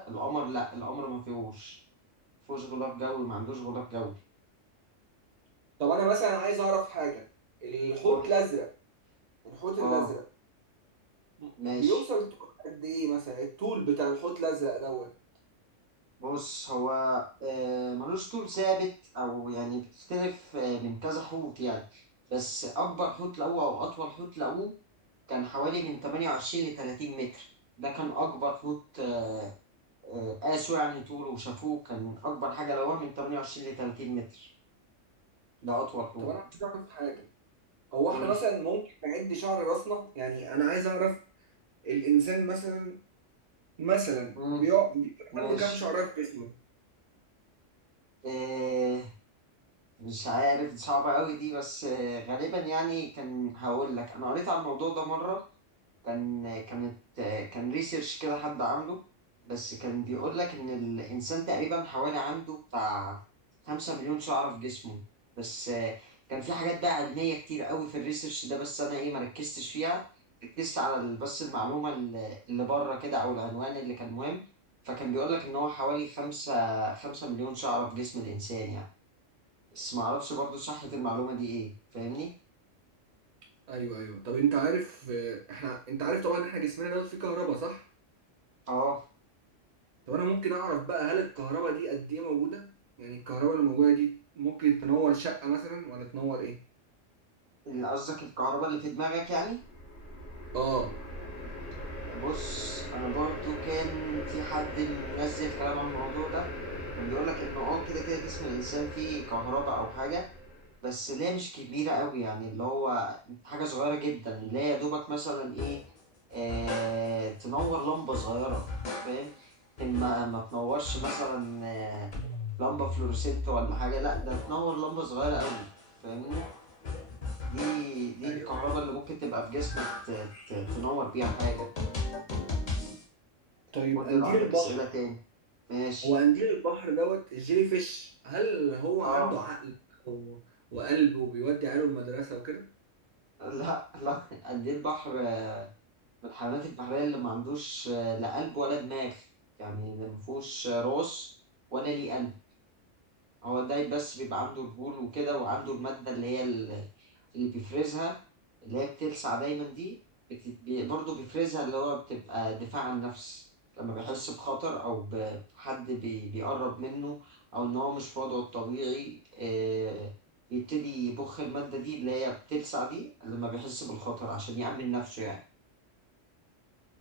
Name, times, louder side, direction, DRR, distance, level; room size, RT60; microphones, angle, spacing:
voice 1, 0.0-1.8 2.5-4.1 8.1-8.2 9.8-10.1 11.6-12.0 16.2-22.0 22.3-24.7 25.3-27.4 27.8-29.5 30.0-34.5 35.6-36.3 38.1-38.3 44.4-44.6 45.3-45.8 48.2-49.1 50.0-55.4 56.0-59.0 59.4-63.2 63.7-65.0 65.4-70.0 70.4-74.4 74.8-78.8 79.7-82.3 88.7-89.0 97.6-99.6 102.1-106.5 107.0-110.3 110.8-115.8 116.3-118.6 119.0-119.5 119.8-122.1 122.6-125.7 126.0-126.4 127.5-131.7 133.9-135.2 135.7-136.1 139.0-139.3 143.4-145.7 146.2-149.2 149.6-151.3 151.7-152.3 153.4-156.8 157.3-158.2 158.6-160.0 160.4-163.4 163.8-170.1 170.5-175.4, right 2 dB, 55° right, -1 dB, 0.7 m, -33 dB
voice 2, 5.8-7.2 7.6-8.7 9.4-10.2 11.4-12.3 12.6-15.1 36.2-37.2 37.9-41.2 41.8-43.0 43.8-45.0 45.4-46.5 83.7-87.8 90.1-92.7 93.0-96.6 100.5-100.9 128.2-128.6 133.7-134.8 136.0-139.7 140.0-140.4 140.7-142.7, right 6 dB, 70° right, 0 dB, 0.3 m, -29 dB
sound 1, 99.4-110.7, left 1 dB, 85° left, 1.2 m, -39 dB
sound 2, 115.6-115.9 116.3-117.3 117.6-119.4 119.8-120.4 120.7-121.6 121.9-124.7 125.0-128.1 128.5-129.1 129.4-133.0, left 3 dB, 50° left, 0.6 m, -36 dB
2.9 x 2.0 x 2.2 m, 0.34 s
omnidirectional pair, 1.3 m